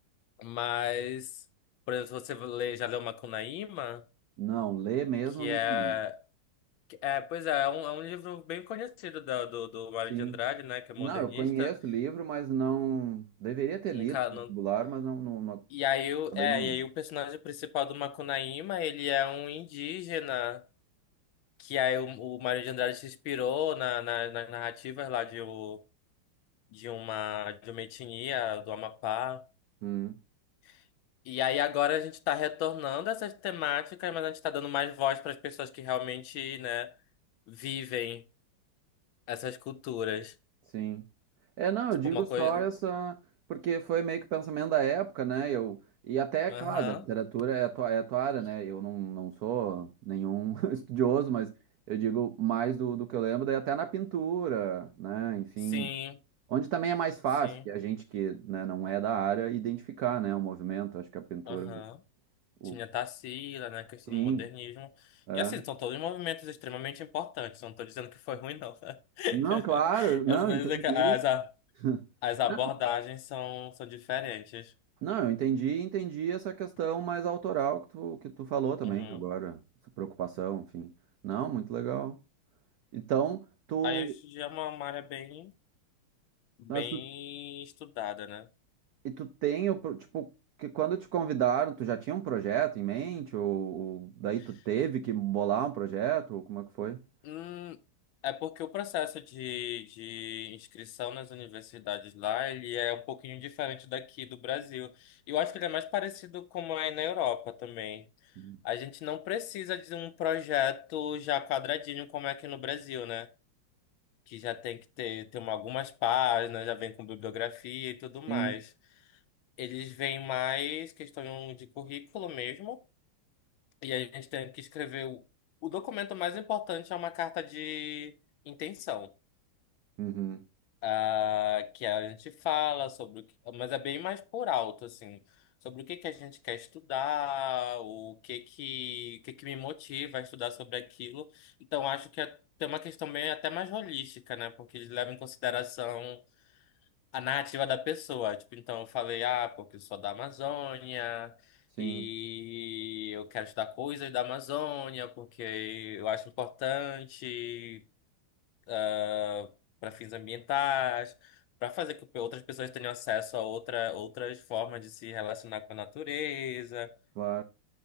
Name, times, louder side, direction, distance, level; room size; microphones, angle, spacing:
voice 1, 0.4-1.3 1.9-4.1 5.4-6.2 6.9-11.7 13.9-14.5 15.7-20.6 21.6-25.8 26.7-29.4 31.3-36.9 37.5-38.2 39.3-40.3 42.0-42.6 46.5-47.0 55.7-56.2 57.4-57.6 61.5-62.0 62.7-64.9 65.3-71.5 72.2-74.7 78.8-79.2 83.8-85.5 86.6-88.5 97.2-97.8 98.2-108.0 108.6-113.3 114.3-118.7 119.6-122.8 123.8-125.2 125.6-128.1 128.5-129.1 130.8-135.2 135.6-146.2 147.1-151.4 151.8-157.8 158.7-159.5 159.8-161.4 161.6-167.0, left 11 dB, 75° left, 1.3 m, -34 dB
voice 2, 4.4-5.9 10.1-10.4 11.0-14.2 14.5-15.6 16.3-16.8 29.8-30.1 40.7-41.0 41.6-43.2 43.5-45.8 46.1-51.5 51.9-55.9 56.5-61.8 62.6-62.8 64.1-64.5 65.3-65.6 69.3-71.1 71.8-72.0 72.5-72.6 75.0-79.6 80.0-80.9 81.2-82.2 82.9-84.1 86.7-87.0 89.0-90.3 90.6-97.0 108.4-108.6 118.3-118.5 130.0-130.4 151.8-152.1 167.2-167.4, right 9 dB, 85° right, 0.8 m, -31 dB
13.0 x 4.9 x 2.6 m
omnidirectional pair, 2.4 m